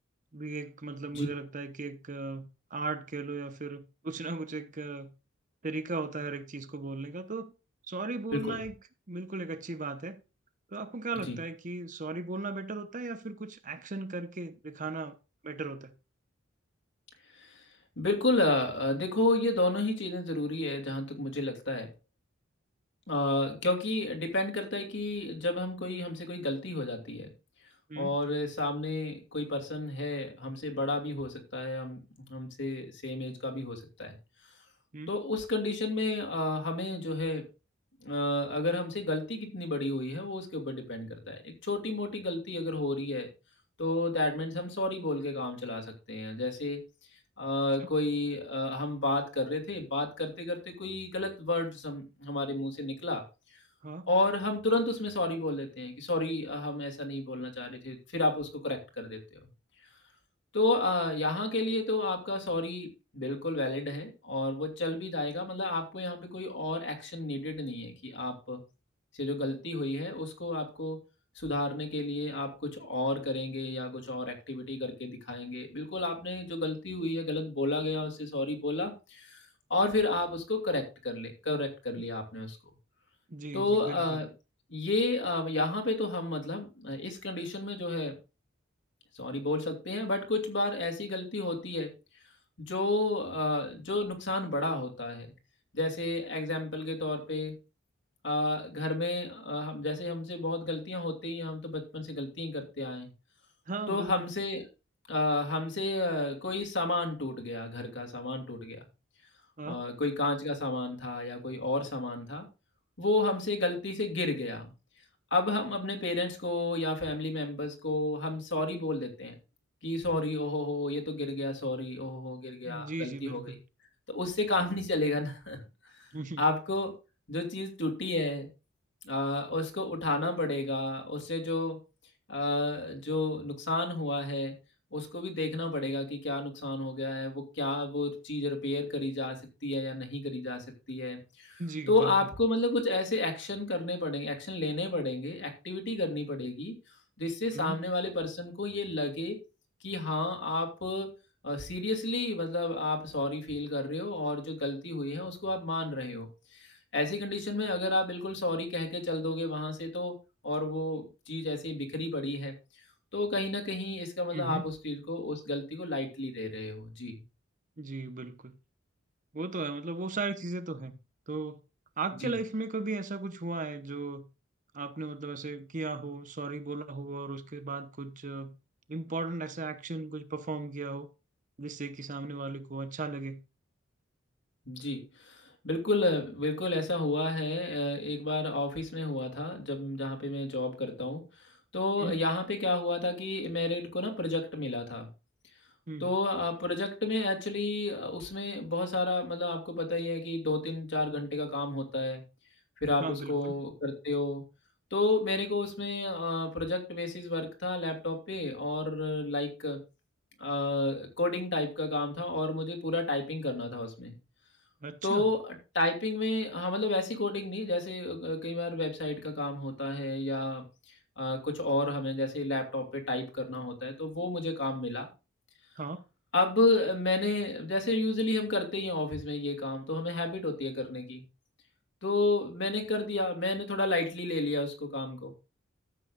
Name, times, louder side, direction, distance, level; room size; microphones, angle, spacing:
voice 1, 0.3-5.1 5.6-7.5 7.9-8.8 9.1-10.2 10.7-15.2 15.4-15.9 27.9-28.1 34.9-35.1 47.8-47.9 53.8-54.1 82.0-82.1 83.3-84.2 103.7-104.3 109.6-109.8 122.6-123.6 126.1-126.4 141.6-142.1 147.5-147.8 164.3-164.7 167.8-168.6 169.3-171.0 171.3-171.6 172.0-174.3 174.7-178.5 178.9-181.1 181.6-183.4 192.0-192.3 195.9-196.1 203.0-203.6 214.8-215.3 225.8-226.0, right 3 dB, 40° right, 1.0 m, -37 dB
voice 2, 18.0-21.9 23.1-27.3 28.0-34.1 35.1-37.5 38.0-43.3 43.8-46.8 47.4-53.2 54.1-59.4 60.5-68.6 69.2-71.0 71.4-79.4 79.7-82.6 83.5-84.3 84.7-88.2 89.1-91.9 92.6-95.3 95.7-97.6 98.2-103.1 103.9-104.7 105.1-108.8 109.6-112.5 113.0-114.7 115.3-119.3 119.8-123.6 124.1-125.6 126.4-126.9 127.3-128.5 129.0-131.8 132.3-134.5 134.9-141.6 141.9-146.7 147.2-149.4 149.8-151.1 151.4-156.3 156.5-160.1 160.4-162.5 163.1-167.1 172.2-172.3 184.7-191.3 191.7-195.1 196.0-202.2 202.8-204.4 204.9-209.8 210.4-214.2 215.0-220.6 221.2-225.1 226.3-231.2 232.0-235.3, left 2 dB, 60° left, 2.6 m, -31 dB
13.5 x 8.4 x 2.4 m
head